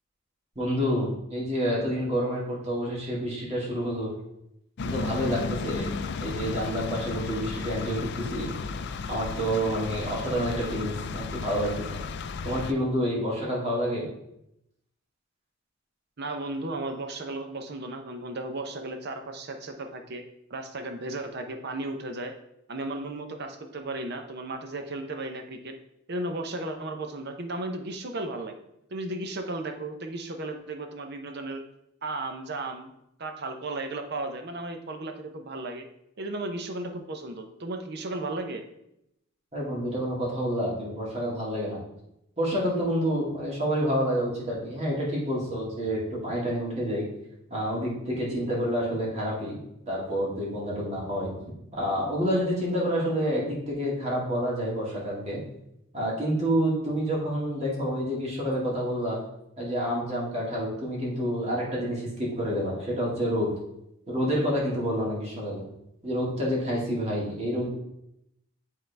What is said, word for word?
বন্ধু, এই যে এতদিন গরমের পর তো অবশেষে বৃষ্টিটা শুরু হলো। তো ভালোই লাগতেছে। এই যে জানলার পাশে বসে বৃষ্টিটা এনজয় করতেছি। আমার তো মানে অসাধারণ একটা ফিলিংস, খুব ভালো লাগতেছে। তোমার কি বন্ধু এই বর্ষাকাল ভালো লাগে? না বন্ধু, আমার বর্ষাকাল অত পছন্দ না। কারণ দেখো, বর্ষাকালে চারপাশ স্যাঁতসেঁতে থাকে, রাস্তাঘাট ভেজা থাকে, পানি উঠে যায়। আমি আমার মন মতো কাজ করতে পারি না, তোমার মাঠে যেয়ে খেলতে পারি না ক্রিকেট। এই জন্য বর্ষাকাল আমার পছন্দ না, কিন্তু আমার কিন্তু গ্রীষ্মকাল ভালো লাগে। তুমি যদি গ্রীষ্মকাল দেখো, তো গ্রীষ্মকালে দেখবে তোমার বিভিন্ন ধরনের আম, জাম, কাঁঠাল, কলা এগুলো পাওয়া যায়। মানে আমার এই ফলগুলা খেতে খুব ভালো লাগে। এই জন্য আমার গ্রীষ্মকালটা খুব পছন্দ। তোমার কি গ্রীষ্মকাল ভালো লাগে? আরে বন্ধু, এটা কোনো কথা বললা? তুমি বর্ষাকাল ভালো লাগে না? বর্ষাকাল তো বন্ধু মানে সবারই ভালো লাগা উচিত আর কি। হ্যাঁ, এটা ঠিক বলছো যে একটু পানি টানি উঠে যায়। আহ ওদিক থেকে চিন্তা করলে আসলে খারাপই। তারপর দুই বন্যা টন্যা হয়। আহ ওগুলা যদি চিন্তা করে আসলে একদিক থেকে খারাপ বলা যায় বর্ষাকালকে। আহ কিন্তু তুমি যখন দেখো ওই যে গ্রীষ্মকালের কথা বললা, এই যে আম জাম কাঁঠাল, তুমি কিন্তু আরেকটা জিনিস স্কিপ করে গেলা, সেটা হচ্ছে রোদ। রোদের কথা কিন্তু বললো না গ্রীষ্মকালে। যে রোদটা যে খাইছি ভাই, এই রোদ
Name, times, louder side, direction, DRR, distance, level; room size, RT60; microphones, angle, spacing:
voice 1, 0.6-4.1 4.8-5.9 6.2-8.5 9.1-12.0 12.4-14.1 39.5-41.8 42.4-47.0 47.5-49.6 49.9-51.3 51.7-55.4 55.9-59.2 59.6-63.5 64.1-65.6 66.0-67.7, equal, 30° right, -5 dB, 2.0 m, -28 dB
sound 1, 4.8-12.7, left 4 dB, 55° left, 0.4 m, -34 dB
voice 2, 16.2-20.2 20.5-22.3 22.7-25.8 26.1-28.6 28.9-31.6 32.0-32.9 33.2-35.9 36.2-38.6, right 2 dB, 55° right, 6 dB, 0.7 m, -35 dB
10.5 x 3.7 x 3.4 m, 0.82 s
head